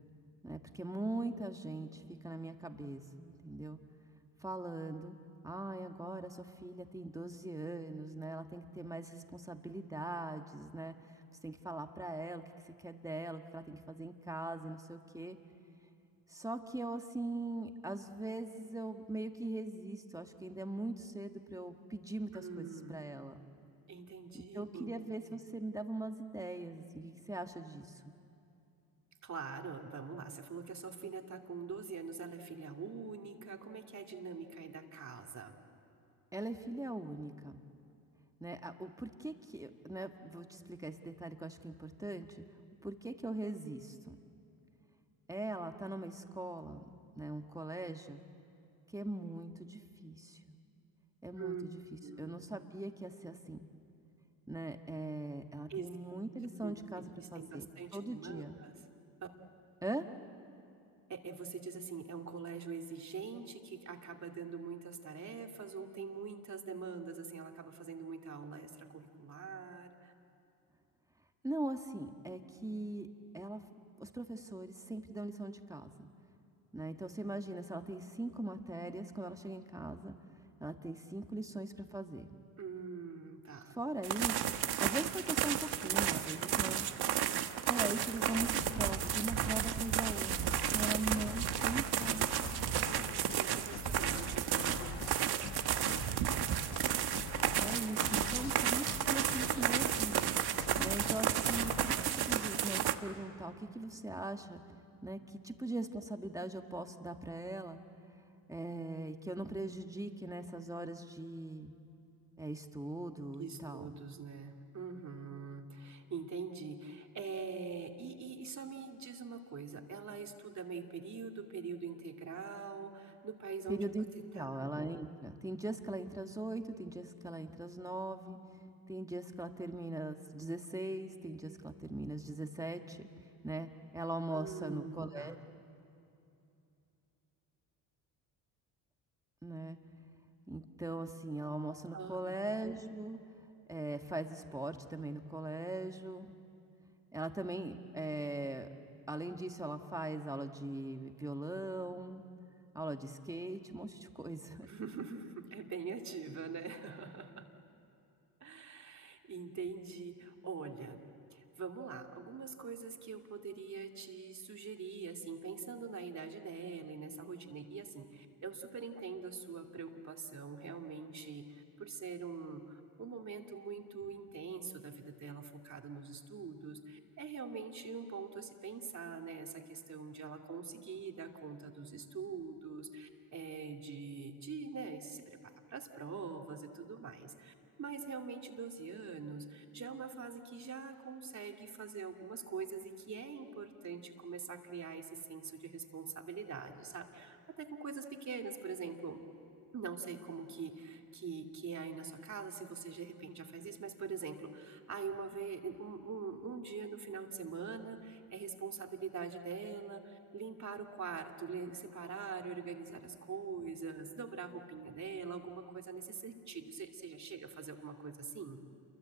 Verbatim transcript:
né? Porque muita gente fica na minha cabeça, entendeu? Falando, ai, agora sua filha tem doze anos, né? Ela tem que ter mais responsabilidades, né? Você tem que falar pra ela o que você quer dela, o que ela tem que fazer em casa, não sei o quê. Só que eu, assim, às vezes eu meio que resisto. Acho que ainda é muito cedo pra eu pedir muitas coisas pra ela. Entendi. Eu queria ver se você me dava umas ideias, assim, o que que você acha disso? Claro, vamos lá. Você falou que a sua filha está com doze anos, ela é filha única. Como é que é a dinâmica aí da casa? Ela é filha única, né? A- O porquê que, né? Vou te explicar esse detalhe que eu acho que é importante. O porquê que eu resisto? Ela está numa escola, né? Um colégio que é muito difícil. É muito difícil. Eu não sabia que ia ser assim, né? É, ela tem Esse muita lição de casa para eles têm fazer bastante todo dia. demandas? Hã? É, é, você diz assim, é um colégio exigente que acaba dando muitas tarefas ou tem muitas demandas, assim, ela acaba fazendo muita aula extracurricular? Não, assim, é que ela, os professores sempre dão lição de casa, né? Então você imagina, se ela tem cinco matérias, quando ela chega em casa, ela tem cinco lições para fazer. Hum, tá. Fora isso, às vezes pode passar um pouquinho, às vezes não. Fora isso, eles vão muito forte, uma prova atrás da outra. Ela não tem tempo. É isso, então por isso que eu sinto mesmo, né? Então, assim, eu preciso, né, te perguntar o que que você acha, né? Que tipo de responsabilidade eu posso dar para ela, é, que eu não prejudique nessas horas de é, estudo e tal. Estudos, né? Uhum, entendi. É, e, e- e só me diz uma coisa, ela estuda meio período, período integral, no país onde Período você está? integral, ela entra. Tem dias que ela entra às oito, tem dias que ela entra às nove, tem dias que ela termina às dezesseis, tem dias que ela termina às dezessete, né? Ela almoça no Hum, tá. colégio, né? Então, assim, ela almoça no Ah, colégio, eh, faz esporte também no colégio. Ela também, eh, além disso, ela faz aula de violão, aula de skate, um monte de coisa. é bem ativa, né? Entendi. Olha, vamos lá. Algumas coisas que eu poderia te sugerir, assim, pensando na idade dela e nessa rotina. E assim, eu super entendo a sua preocupação, realmente, por ser um, um momento muito intenso da vida dela, focado nos estudos. É realmente um ponto a se pensar, né? Essa questão de ela conseguir dar conta dos estudos, é, de, de, né, se preparar para as provas e tudo mais. Mas realmente doze anos já é uma fase que já consegue fazer algumas coisas e que é importante começar a criar esse senso de responsabilidade, sabe? Até com coisas pequenas, por exemplo, não sei como que, que, que é aí na sua casa, se você de repente já faz isso, mas, por exemplo, aí uma vez, um, um, um dia no final de semana é responsabilidade dela limpar o quarto, li- separar, organizar as coisas, dobrar a roupinha dela, alguma coisa nesse sentido. Você você já chega a fazer alguma coisa assim?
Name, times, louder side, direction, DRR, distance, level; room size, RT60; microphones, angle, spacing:
voice 1, 0.4-3.8 4.4-5.2 5.4-11.2 11.4-15.4 16.3-23.4 24.3-28.0 36.3-37.6 38.4-42.4 42.8-44.2 45.3-46.8 47.2-48.2 48.9-50.6 51.2-51.8 52.2-53.6 54.5-58.5 59.8-60.1 71.4-73.1 73.3-73.6 74.0-76.1 76.7-80.1 80.6-82.3 83.7-86.9 87.7-92.3 97.6-100.2 100.8-104.6 105.0-107.8 108.5-111.7 112.4-113.8 123.7-124.0 124.3-128.4 128.9-133.1 133.4-135.4 139.4-139.8 140.5-143.2 143.7-146.3 147.1-148.7 149.1-152.2 152.7-154.7, right 2 dB, 10° right, 6 dB, 1.7 m, -41 dB
voice 2, 22.3-23.1 23.9-24.9 29.2-35.6 51.4-51.6 52.0-52.3 55.7-55.9 56.6-58.7 59.2-59.3 61.1-70.1 82.6-83.8 92.7-95.0 113.4-123.8 124.3-124.6 134.3-135.4 141.9-142.4 154.6-157.5 158.4-185.4 185.7-199.2 199.7-218.6, right 5 dB, 40° right, 3 dB, 2.6 m, -44 dB
sound 1, 84.0-102.9, right 11 dB, 60° right, 1.3 m, -33 dB
sound 2, 88.6-102.9, left 9 dB, 60° left, 1.1 m, -45 dB
28.5 x 23.5 x 8.2 m, 2.7 s
supercardioid pair, 85°, 43 cm